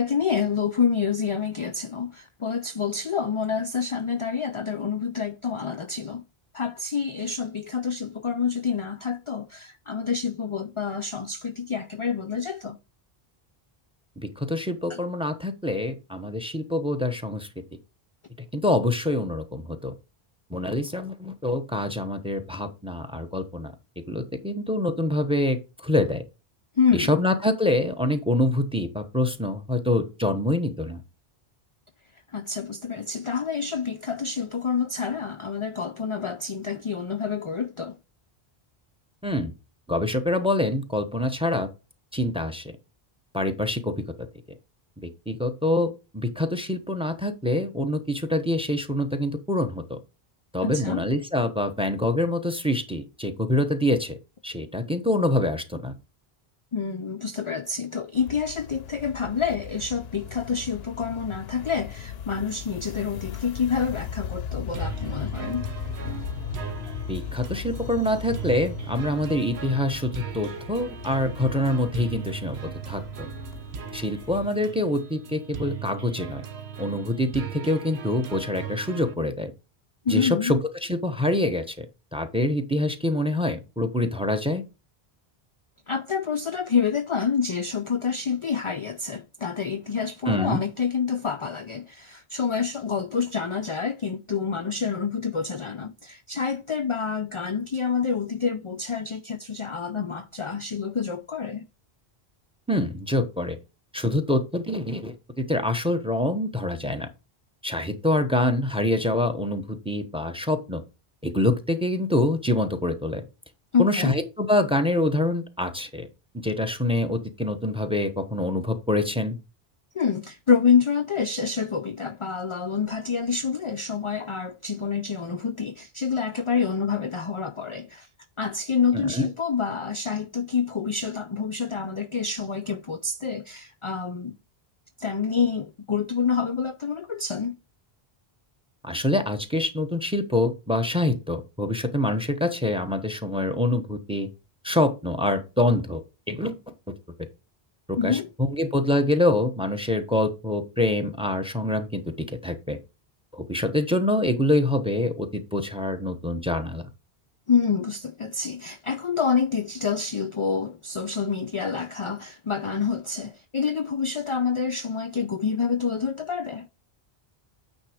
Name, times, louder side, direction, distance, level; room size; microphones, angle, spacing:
voice 1, 0.0-6.2 6.5-12.8 14.9-15.0 26.8-27.1 32.3-38.0 50.6-51.1 56.7-65.7 80.1-80.6 85.9-101.7 113.7-114.1 119.9-128.1 128.4-134.3 135.0-137.6 148.0-148.3 157.5-166.7, left 6 dB, 45° left, 0.4 m, -27 dB
voice 2, 14.2-17.5 18.5-19.9 20.5-23.7 24.1-26.2 26.9-31.0 39.2-39.5 39.9-41.7 42.1-42.7 43.3-44.0 45.0-50.0 50.5-54.2 54.4-55.9 67.1-72.6 72.9-73.0 73.9-76.4 76.8-79.5 80.1-81.9 82.1-84.6 90.3-90.6 102.7-103.6 103.9-107.1 107.6-110.8 111.2-113.2 113.8-116.1 116.4-119.4 128.9-129.3 138.8-144.3 144.6-146.0 146.3-146.5 147.9-152.8 153.3-156.9, left 1 dB, 5° right, 0.9 m, -25 dB
sound 1, 58.2-74.5, left 9 dB, 75° left, 0.8 m, -38 dB
sound 2, 64.7-79.1, right 8 dB, 90° right, 1.2 m, -38 dB
9.1 x 3.4 x 5.0 m
omnidirectional pair, 1.0 m